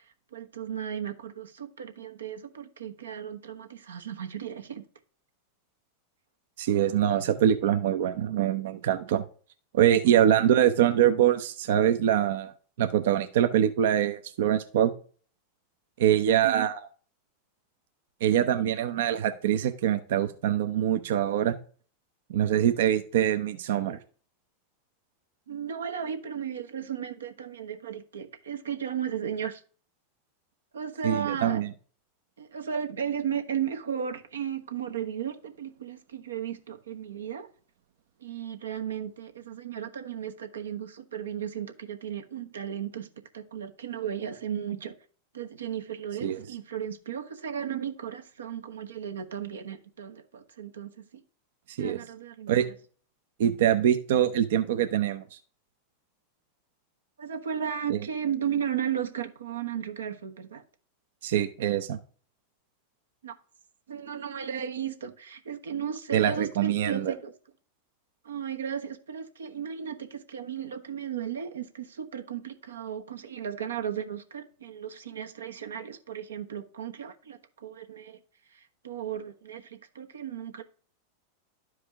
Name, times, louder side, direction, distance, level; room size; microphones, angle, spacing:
voice 1, 0.3-4.9 16.4-16.7 18.4-18.7 25.5-29.6 30.7-31.6 32.4-37.5 38.2-43.1 43.3-44.9 45.3-51.2 51.8-52.7 57.2-60.6 63.2-63.3 63.9-67.3 68.2-78.2 78.5-80.6, right 8 dB, 90° right, 1.1 m, -35 dB
voice 2, 6.6-9.2 9.7-12.5 12.8-14.9 16.0-16.8 18.2-21.6 22.3-24.0 31.0-31.7 46.2-46.4 51.7-52.0 52.5-52.6 53.4-55.4 57.9-58.1 61.2-62.0 66.1-67.1, right 10 dB, 70° right, 0.7 m, -24 dB
11.5 x 4.9 x 3.5 m
hypercardioid pair, 105°, 0 cm